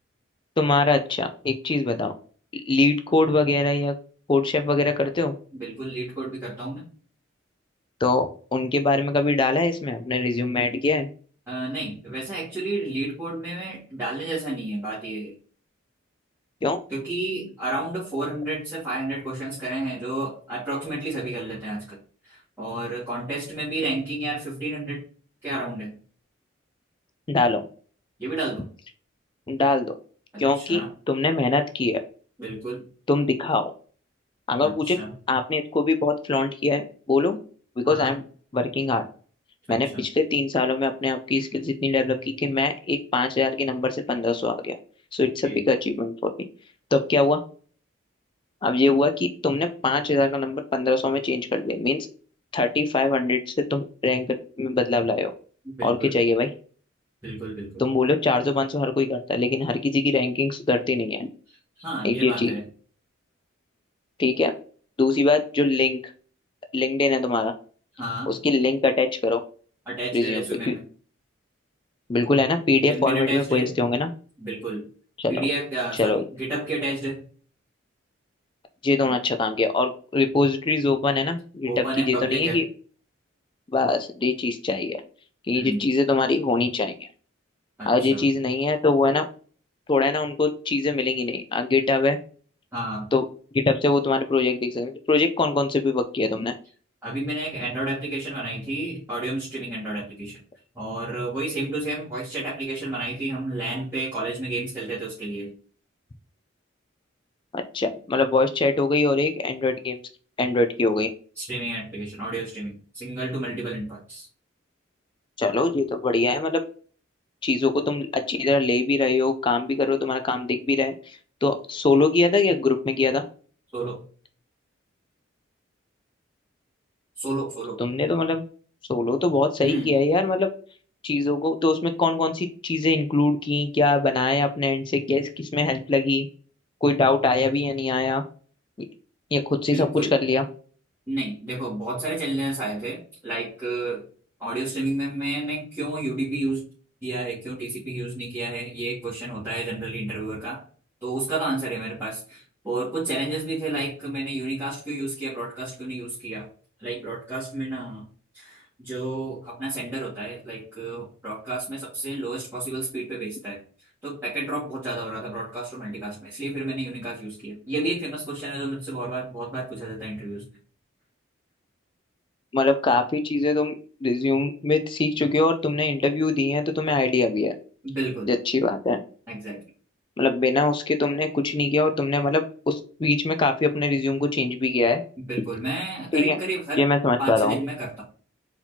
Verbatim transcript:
तुम्हारा अच्छा, एक चीज बताओ, लीड कोड वगैरह या कोड शेफ वगैरह करते हो? बिल्कुल, लीड कोड भी करता हूँ मैं। तो उनके बारे में कभी डाला है इसमें, अपने रिज्यूम में ऐड किया है? अ, नहीं, वैसा एक्चुअली लीड कोड में मैं डालने जैसा नहीं है, बात ये है। क्यों? क्योंकि अराउंड फोर हंड्रेड से फाइव हंड्रेड क्वेश्चंस करे हैं, जो अप्रोक्सीमेटली सभी कर लेते हैं आजकल। और कॉन्टेस्ट में भी रैंकिंग यार फिफ्टीन हंड्रेड के अराउंड है। डालो, ये भी डाल दूँ? डाल दो। अच्छा। क्योंकि तुमने मेहनत की है, बिल्कुल। तुम दिखाओ। अगर पूछे अच्छा। आपने इसको भी बहुत फ्लॉन्ट किया है, बोलो, हाँ बिकॉज आई हाँ। Am working hard. मैंने अच्छा। पिछले तीन सालों में अपने आप की स्किल्स इतनी डेवलप की कि मैं एक पाँच हजार के नंबर से पंद्रह सौ आ गया। सो इट्स अ ठीक। Big achievement for me. तो अब क्या हुआ? अब ये हुआ कि तुमने पाँच हजार का नंबर पंद्रह सौ में चेंज कर दिया, मीन्स थर्टी फाइव हंड्रेड से तुम रैंक में बदलाव लाए हो। और क्या बिल्कुल चाहिए भाई? बिल्कुल बिल्कुल। तुम बोलो चार सौ पाँच सौ हर कोई करता है, लेकिन हर किसी की रैंकिंग सुधरती नहीं है। हाँ, एक ये ये बात चीज, है। ठीक है। दूसरी बात, जो लिंक लिंक्डइन है तुम्हारा, हाँ। उसकी लिंक अटैच करो अटैच है रिज्यूम पे, रेज्यूमे क्यों? में। बिल्कुल है ना, पीडीएफ लिंक्डइन फॉर्मेट में अटैच्ड है। भेजते होंगे ना? बिल्कुल। चलो, पीडीएफ क्या, चलो, सॉरी, गिटअप के अटैच्ड है। ये दोनों अच्छा काम किया। और रिपोजिटरीज ओपन है ना गिटहब ओपन की? है, ये तो नहीं पब्लिक है है। कि बस ये चीज चाहिए कि ये हम्म। चीजें तुम्हारी होनी चाहिए। अगर ये अच्छा। चीज नहीं है तो वो है ना, थोड़ा है ना, उनको चीजें मिलेंगी नहीं। अगर गिटहब है हाँ। तो गिटहब से वो तुम्हारे प्रोजेक्ट देख सकते हैं। प्रोजेक्ट कौन कौन से भी वर्क किया तुमने? अभी मैंने एक एंड्रॉइड एप्लीकेशन बनाई थी, ऑडियो स्ट्रीमिंग एंड्रॉइड एप्लीकेशन। और वही same to same voice chat application बनाई थी, हम लैन पे कॉलेज में गेम्स खेलते थे उसके लिए। अच्छा, मतलब वॉइस चैट हो गई और एक एंड्रॉइड गेम्स, एंड्रॉइड की हो गई। Streaming application, audio streaming, single to multiple inputs. चलो, ये तो बढ़िया है। मतलब चीजों को तुम अच्छी तरह ले भी रहे हो, काम भी कर रहे हो, तुम्हारा काम दिख भी रहा है। तो सोलो किया था या ग्रुप में किया था? सोलो। Solo solo. तुमने तो मतलब सोलो तो बहुत सही हम्म। किया है यार। मतलब चीजों को तो उसमें कौन कौन सी चीजें इंक्लूड की, क्या बनाया अपने एंड से, किस किस में हेल्प लगी, कोई डाउट आया भी या नहीं आया, या खुद से ही सब कुछ बिल्कुल। कर लिया? नहीं, देखो, बहुत सारे चैलेंजेस आए थे। लाइक ऑडियो स्ट्रीमिंग में मैंने क्यों यूडीपी यूज किया है, क्यों टीसीपी यूज नहीं किया है, ये एक क्वेश्चन होता है जनरली इंटरव्यूअर का। तो उसका तो आंसर है मेरे पास। और कुछ चैलेंजेस भी थे, लाइक मैंने यूनिकास्ट क्यों यूज किया, ब्रॉडकास्ट क्यों नहीं यूज किया। लाइक ब्रॉडकास्ट में ना, जो अपना सेंडर होता है, लाइक ब्रॉडकास्ट में सबसे लोएस्ट पॉसिबल स्पीड पे भेजता है। तो पैकेट ड्रॉप बहुत ज्यादा हो रहा था ब्रॉडकास्ट और मल्टीकास्ट में, इसलिए फिर मैंने यूनिकास्ट यूज किया। ये भी एक फेमस क्वेश्चन है जो मुझसे बहुत बार बहुत बार पूछा जाता है इंटरव्यूज में। मतलब काफी चीजें तुम रिज्यूम में सीख चुके हो और तुमने इंटरव्यू दिए हैं, तो तुम्हें आइडिया भी है। बिल्कुल। ये अच्छी बात है। एग्जैक्टली। मतलब बिना उसके तुमने कुछ नहीं किया, और तुमने मतलब उस बीच में काफी अपने रिज्यूम को चेंज भी किया है। बिल्कुल, मैं ठीक करीब है, करीब हर ये मैं समझ पा पाँच रहा छः हूँ। दिन में करता हूँ।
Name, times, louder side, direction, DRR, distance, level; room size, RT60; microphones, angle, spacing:
voice 1, 0.6-2.1 2.5-3.9 4.3-5.3 8.0-11.1 16.6-16.8 27.3-27.6 29.5-29.9 30.4-30.8 31.1-32.0 33.1-33.7 34.5-36.8 37.1-37.4 37.8-38.2 38.5-39.0 39.7-44.8 45.1-46.3 46.9-47.4 48.6-52.1 52.5-55.3 55.8-56.5 57.8-61.3 62.0-62.5 64.2-64.5 65.0-66.1 66.7-67.5 68.3-69.4 70.1-70.8 72.1-74.1 75.2-75.4 76.0-76.2 78.8-82.6 83.7-85.0 85.5-87.1 87.9-89.3 89.9-92.2 93.1-93.3 93.5-96.6 107.5-110.0 110.4-111.1 115.4-116.6 117.4-123.2 127.8-128.4 128.9-130.5 131.0-136.3 136.8-138.2 138.8-138.9 139.3-140.4 172.5-177.5 178.3-179.0 180.2-185.0 186.1-186.4 186.8-187.6, left 3 dB, 25° left, 8 dB, 0.3 m, -23 dB
voice 2, 5.5-6.8 11.5-15.3 16.9-22.0 22.2-25.0 25.4-25.9 28.2-28.6 30.3-30.9 32.4-32.8 34.6-35.1 37.8-38.1 39.7-40.0 45.4-45.6 55.8-56.1 57.2-57.8 61.8-62.6 68.0-68.3 69.9-70.8 72.8-73.7 74.4-74.9 75.3-77.2 81.7-82.6 85.5-85.8 87.8-88.3 92.7-93.1 97.0-100.4 100.8-105.5 111.4-114.3 123.7-124.0 127.2-127.8 129.6-129.9 139.7-140.1 141.1-144.0 144.4-146.6 147.0-150.6 151.0-156.5 156.8-158.0 158.3-163.6 164.0-170.4 177.9-178.3 179.3-179.6 185.3-186.8 187.2-188.0, right 2 dB, 10° right, -11 dB, 1.8 m, -31 dB
4.3 x 4.0 x 2.8 m, 0.41 s
head